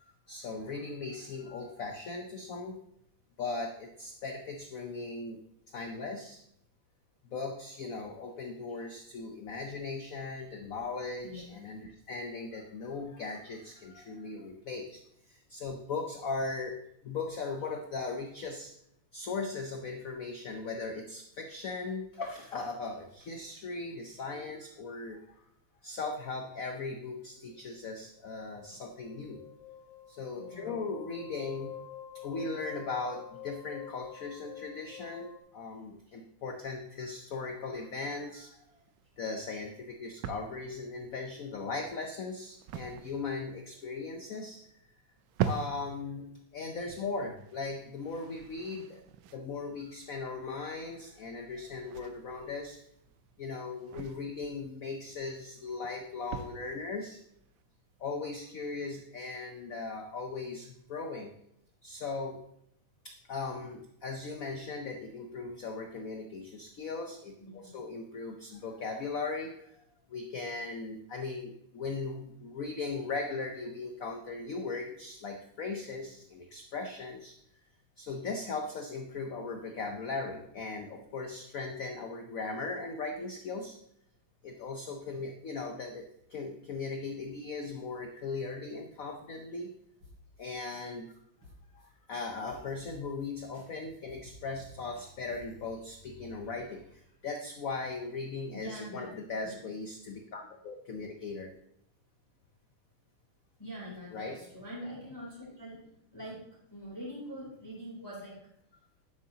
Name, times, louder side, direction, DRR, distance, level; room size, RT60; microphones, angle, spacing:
voice 1, 0.0-2.8 3.4-6.4 7.3-18.7 19.1-25.4 25.8-29.4 30.1-31.8 32.2-38.7 39.2-44.9 45.4-46.3 46.5-49.0 49.3-52.8 53.4-57.2 58.0-61.3 61.8-62.4 63.0-69.8 70.1-77.4 78.0-83.8 84.4-89.7 90.4-91.1 91.7-101.5 104.1-104.4, left 3 dB, 70° left, 3 dB, 0.8 m, -38 dB
sound 1, 27.7-35.4, left 10 dB, 85° left, 1.7 m, -47 dB
voice 2, 30.4-30.7 67.4-67.8 98.5-99.1 99.4-99.5 103.6-105.8 106.1-106.4 106.7-108.3, equal, 10° left, -6 dB, 3.4 m, -44 dB
sound 2, 38.4-58.1, right 8 dB, 75° right, 1.2 m, -43 dB
sound 3, 90.0-90.5 90.7-90.8 91.1-91.2 91.4-91.9 92.1-93.3 93.5-93.6 93.9-95.6, left 1 dB, 60° right, 4.8 m, -54 dB
10.0 x 7.7 x 2.8 m, 0.75 s
omnidirectional pair, 2.4 m